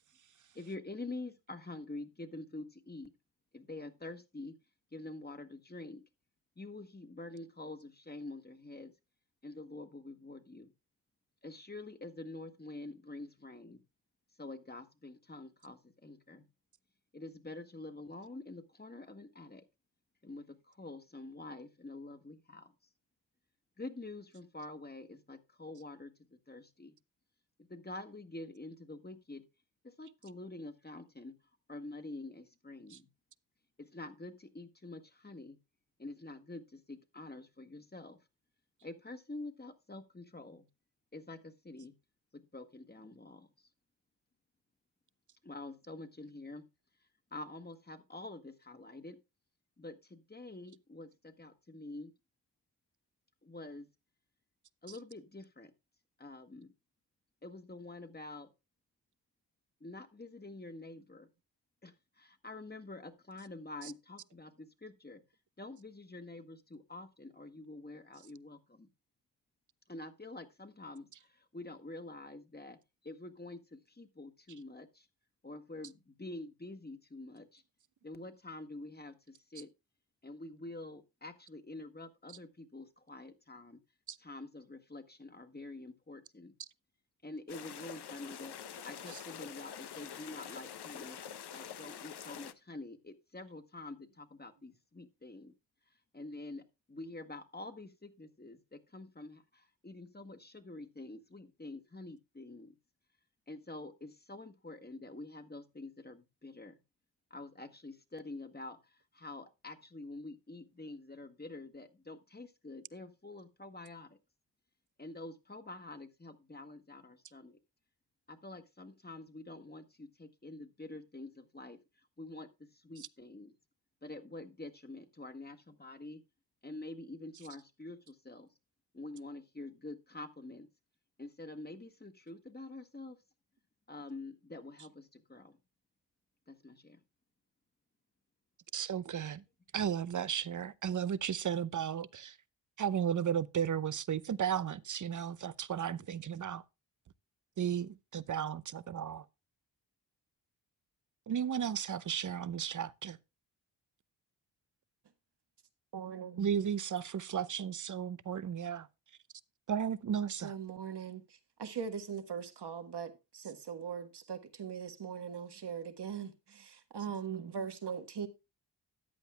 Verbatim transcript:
If your enemies are hungry, give them food to eat. If they are thirsty, give them water to drink. You will heap burning coals of shame on their heads, and the Lord will reward you. As surely as the north wind brings rain, so a gossiping tongue causes anger. It is better to live alone in the corner of an attic than with a quarrelsome wife in a lovely house. Good news from far away is like cold water to the thirsty. If the godly give in to the wicked, it's like polluting a fountain or muddying a spring. It's not good to eat too much honey, and it's not good to seek honors for yourself. A person without self-control is like a city with broken down walls. Wow, so much in here. I almost have all of this highlighted, but today what stuck out to me was a little bit different. Um, it was the one about not visiting your neighbor. I remember a client of mine talked about this scripture. Don't visit your neighbors too often or you will wear out your welcome. And I feel like sometimes we don't realize that if we're going to people too much or if we're being busy too much, then what time do we have to sit? And we will actually interrupt other people's quiet time. Times of reflection are very important. And it was really funny that I kept thinking about if they do not like honey, like don't eat so much honey. It several times it talk about these sweet things. And then we hear about all these sicknesses that come from eating so much sugary things, sweet things, honey things. And so it's so important that we have those things that are bitter. I was actually studying about how actually when we eat things that are bitter, that don't taste good, they're full of probiotics. And those probiotics help balance out our stomach. I feel like sometimes we don't want to take in the bitter things of life. We want the sweet things, but at what detriment to our natural body and maybe even to our spiritual selves when we want to hear good compliments instead of maybe some truth about ourselves um, that will help us to grow. That's my share. So good. I love that share. I love what you said about having a little bit of bitter with sweet. The balance, you know, that's what I'm thinking about. The the balance of it all. Anyone else have a share on this chapter? Morning. Really, self-reflection is so important. Yeah. Go ahead, Melissa. Good morning. I shared this in the first call, but since the Lord spoke it to me this morning, I'll share it again. Um, verse nineteen.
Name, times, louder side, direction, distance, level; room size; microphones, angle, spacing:
voice 1, 0.5-3.1 3.5-4.5 4.9-6.0 6.6-8.9 9.4-10.7 11.4-13.8 14.4-16.4 17.1-19.6 20.2-22.7 23.8-27.0 27.6-29.4 29.8-31.3 31.7-33.1 33.8-35.6 36.0-38.2 38.8-40.7 41.1-41.9 42.3-43.7 45.4-46.7 47.3-49.2 49.8-52.1 53.4-53.9 54.8-55.7 56.2-56.7 57.4-58.5 59.8-61.3 61.8-65.2 65.6-68.9 69.9-75.1 75.4-77.6 78.0-79.7 80.2-83.8 84.2-86.5 87.2-88.6 88.8-91.2 91.5-95.5 96.1-102.7 103.5-106.8 107.3-114.2 115.0-117.6 118.3-121.8 122.2-123.5 124.0-126.2 126.6-128.5 128.9-130.7 131.2-133.2 133.9-135.6 136.5-137.0, left 2 dB, 20° left, 1.6 m, -47 dB
sound 1, 87.5-92.5, left 8 dB, 60° left, 0.9 m, -46 dB
voice 2, 138.7-139.4 139.7-142.3 142.8-146.6 147.6-149.2 151.3-153.2 156.4-158.9 159.7-160.5 167.3-167.5, right 8 dB, 45° right, 0.6 m, -34 dB
voice 3, 155.9-156.5 160.4-168.3, right 7 dB, 65° right, 1.5 m, -41 dB
14.0 x 8.9 x 2.3 m
cardioid pair, 50°, 44 cm